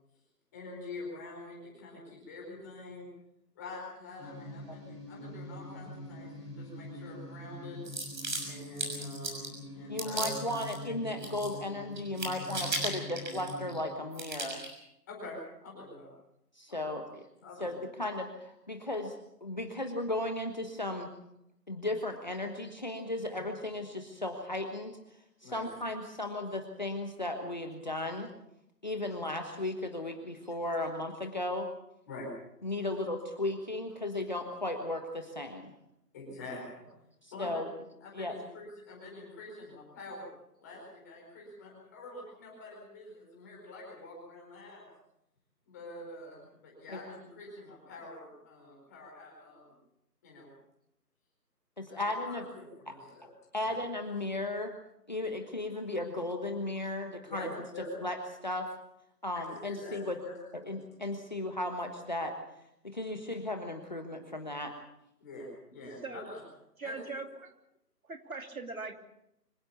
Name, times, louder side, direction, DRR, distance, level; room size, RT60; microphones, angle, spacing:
voice 1, 0.5-3.1 3.5-7.8 8.4-10.4 15.1-15.4 15.6-16.1 16.7-16.9 17.4-17.8 25.4-25.7 29.0-29.2 32.1-32.3 36.1-36.9 37.3-37.7 38.0-40.3 40.6-44.9 45.7-49.7 50.2-50.5 51.9-53.3 53.6-53.7 57.3-57.9 59.3-60.4 65.2-66.4 66.8-67.0, left 2 dB, 10° left, -3 dB, 4.6 m, -46 dB
sound 1, 4.2-13.8, equal, 5° right, 1.6 m, -45 dB
sound 2, 7.8-9.6 10.0-10.8 11.1-11.7 12.0-13.8 14.1-14.7, right 2 dB, 30° right, 6.5 m, -37 dB
voice 2, 9.9-14.6 16.5-17.2 17.6-21.1 21.7-25.0 25.4-28.3 28.8-31.7 32.6-35.7 37.2-37.7 38.1-38.3 46.9-47.0 51.8-52.4 52.9-53.0 53.5-54.7 55.1-57.5 58.0-58.2 58.4-58.7 59.2-60.2 60.5-62.4 62.8-64.7, left 1 dB, 25° left, 4 dB, 1.4 m, -35 dB
voice 3, 66.8-67.5 68.1-68.9, right 3 dB, 55° right, 5 dB, 3.0 m, -40 dB
25.0 x 17.0 x 7.0 m, 0.81 s
figure-of-eight pair, 180°, 49 cm